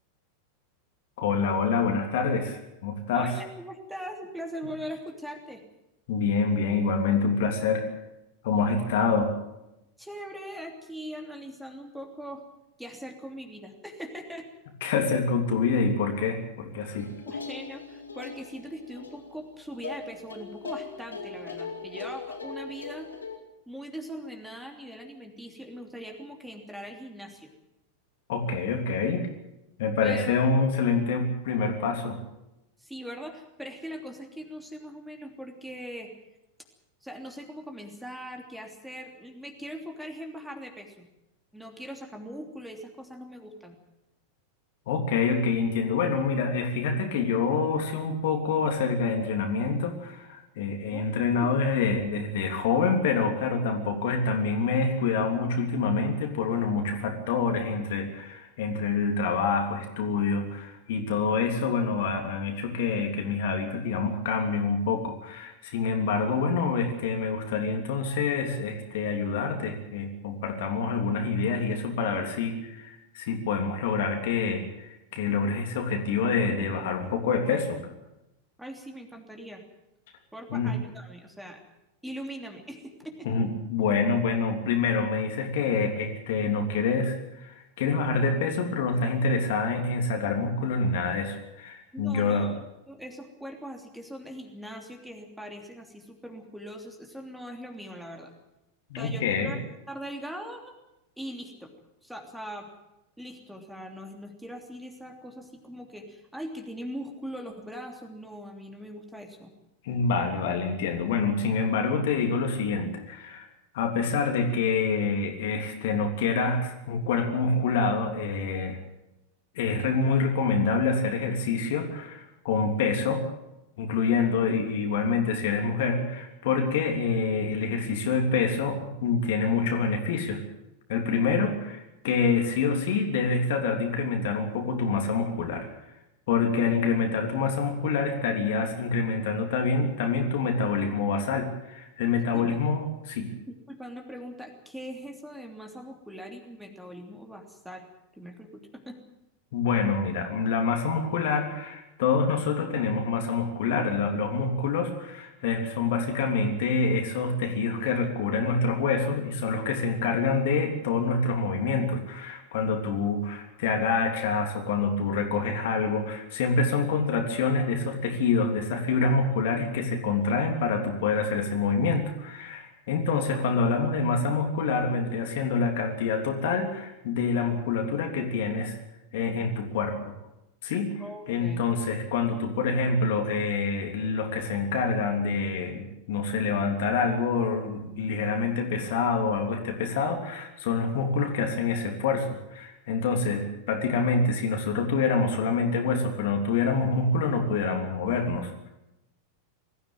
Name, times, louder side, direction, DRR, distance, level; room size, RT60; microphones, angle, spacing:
voice 1, 1.2-3.3 6.1-7.8 8.4-9.3 14.8-17.1 28.3-29.2 29.8-32.2 44.9-77.9 80.5-80.7 83.2-92.5 98.9-99.5 109.8-113.4 113.7-118.8 119.5-123.2 123.8-130.4 130.9-135.7 136.3-143.3 149.5-178.8 179.1-180.1 180.6-180.9 181.3-198.7, left 4 dB, 55° left, 4 dB, 3.2 m, -26 dB
voice 2, 3.1-5.6 10.0-12.4 12.8-14.5 17.3-23.1 23.7-27.5 30.0-30.6 32.8-36.1 37.0-41.1 41.5-43.8 50.9-51.1 51.3-51.5 78.6-79.6 80.3-81.6 82.0-83.3 91.9-92.5 92.9-98.3 99.0-99.6 99.9-100.7 101.2-101.7 102.0-102.7 103.2-109.5 142.1-142.4 143.5-147.8 148.2-149.0 181.0-181.6, equal, 5° right, 3 dB, 3.1 m, -41 dB
sound 1, 17.0-23.4, left 4 dB, 75° left, 2.5 m, -39 dB
21.5 x 14.5 x 9.1 m, 0.91 s
figure-of-eight pair, 90°, 0 cm